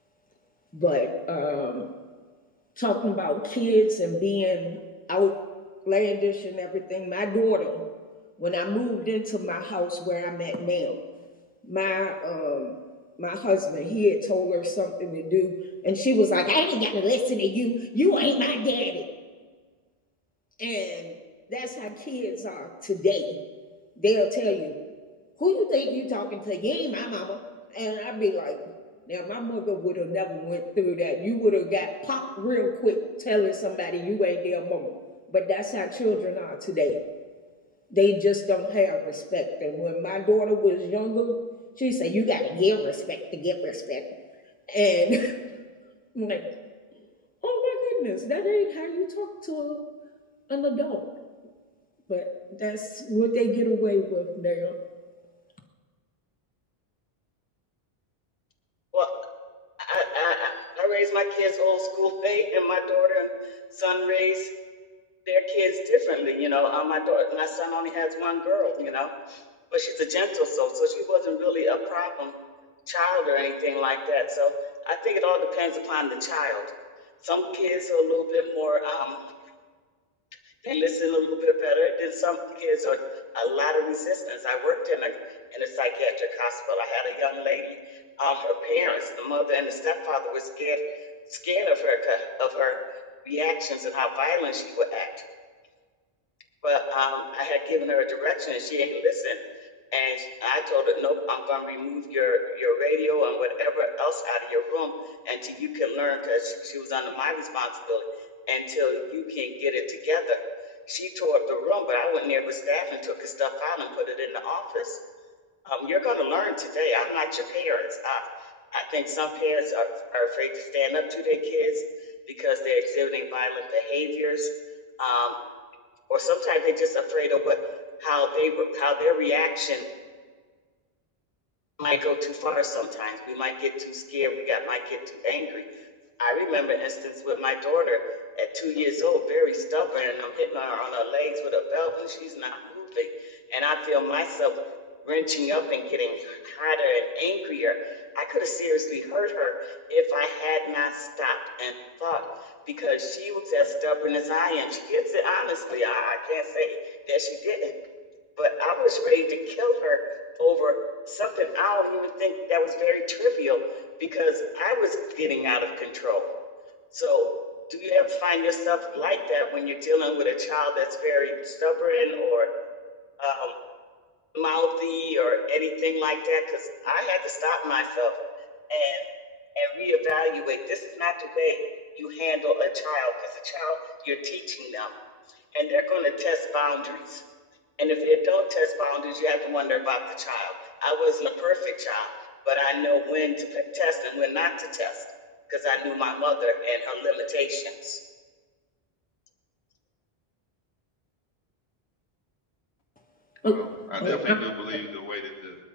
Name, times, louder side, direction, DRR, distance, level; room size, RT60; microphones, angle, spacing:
voice 1, 0.7-1.9 2.8-4.8 5.1-5.3 5.9-7.8 8.4-11.0 11.6-12.7 13.2-15.5 15.8-19.0 20.6-21.2 21.5-23.3 24.0-24.7 25.4-27.4 27.7-28.6 29.1-34.9 35.3-37.0 37.9-41.3 41.8-44.0 44.7-45.3 46.1-46.4 47.4-49.8 50.5-51.0 52.1-52.3 52.6-54.7 203.4-203.6 204.0-204.4, left 2 dB, 10° left, 3 dB, 1.3 m, -25 dB
voice 2, 59.8-63.3 63.8-64.5 65.3-69.4 69.7-72.3 72.9-74.5 74.9-76.6 77.2-79.2 80.6-83.0 83.3-85.1 85.5-87.7 88.2-90.8 91.3-92.8 93.3-95.1 96.6-99.4 99.9-104.9 105.2-108.0 108.5-110.4 110.9-115.0 115.6-118.2 118.7-121.7 122.4-124.5 125.0-125.3 126.1-127.6 128.0-129.8 131.8-135.0 135.2-135.6 136.2-138.0 138.4-144.5 145.0-147.8 148.1-149.5 149.9-151.7 152.0-152.2 152.8-156.8 157.1-157.7 158.4-160.0 160.4-160.7 161.1-163.6 164.0-166.3 166.9-167.3 167.7-172.5 173.2-173.5 174.3-178.1 178.7-179.0 179.6-181.6 182.0-183.8 184.0-184.9 185.5-187.2 187.8-190.5 190.8-192.1 192.5-194.9 195.5-198.0, left 4 dB, 35° left, 5 dB, 1.1 m, -25 dB
voice 3, 203.4-205.6, left 2 dB, 85° left, 3 dB, 1.9 m, -34 dB
20.0 x 12.5 x 5.5 m, 1.5 s
omnidirectional pair, 1.0 m